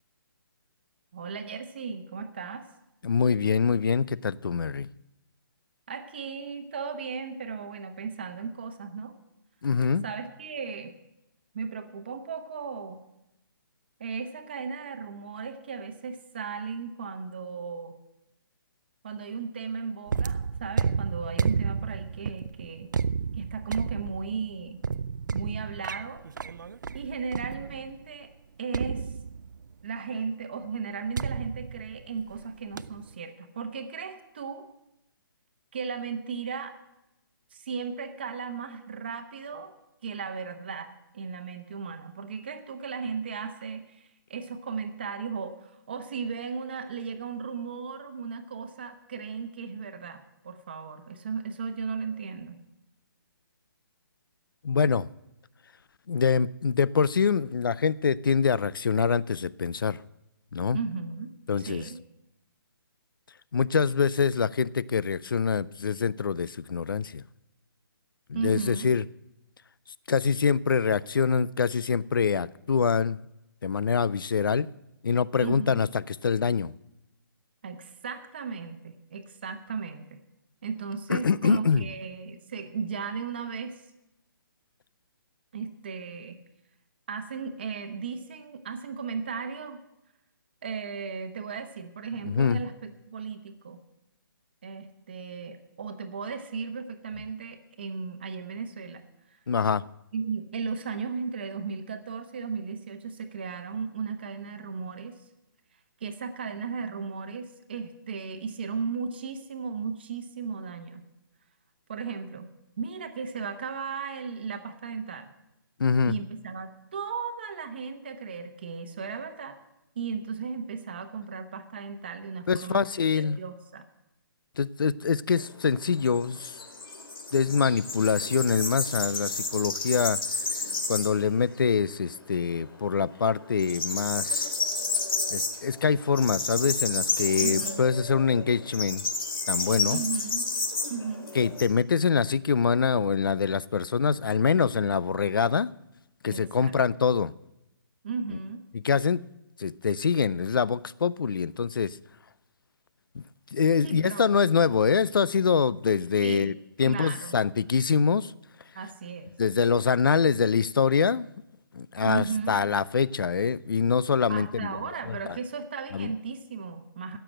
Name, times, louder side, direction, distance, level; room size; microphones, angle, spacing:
voice 1, 1.1-2.7 5.9-9.1 10.0-10.9 11.5-13.0 14.0-18.0 19.0-23.0 23.4-24.8 25.3-26.2 26.9-28.3 28.6-29.1 29.8-34.7 35.7-36.8 37.5-39.7 40.0-52.6 60.7-61.3 61.6-62.0 68.3-68.9 75.4-75.8 77.6-80.2 80.6-83.8 85.5-86.4 87.1-89.8 90.6-93.8 94.6-99.0 99.3-99.4 100.1-105.1 106.0-111.0 111.9-112.5 112.8-115.3 116.1-119.6 119.9-122.8 123.2-123.8 137.4-137.8 139.9-140.5 140.9-141.3 146.3-146.7 148.0-148.6 153.8-154.3 156.2-156.5 156.8-157.4 158.7-159.3 162.0-162.5 164.3-167.2, right 5 dB, 25° right, 1.0 m, -35 dB
voice 2, 3.0-4.9 9.6-10.1 54.6-55.1 56.1-60.0 60.5-60.8 61.5-61.9 63.5-67.2 68.3-69.0 70.1-73.2 73.6-74.7 75.0-76.7 81.1-81.9 92.2-92.6 99.5-99.8 115.8-116.2 122.5-123.4 124.6-126.6 127.3-130.2 130.9-134.5 135.3-139.0 139.5-140.0 141.3-145.7 146.2-147.3 148.3-148.4 148.7-149.2 149.6-152.0 153.1-153.2 153.5-156.5 156.8-158.3 159.4-161.3 161.7-164.8 165.1-165.2 165.9-166.1, left 6 dB, 65° left, 0.5 m, -25 dB
sound 1, 20.1-28.0 28.7-29.7 31.2-32.4 32.8-33.1, right 6 dB, 55° right, 0.4 m, -31 dB
sound 2, 125.4-131.3 131.6-131.7 132.1-132.9 133.2-141.7, left 3 dB, 90° left, 3.7 m, -31 dB
16.0 x 6.9 x 7.7 m
hypercardioid pair, 180°, 12 cm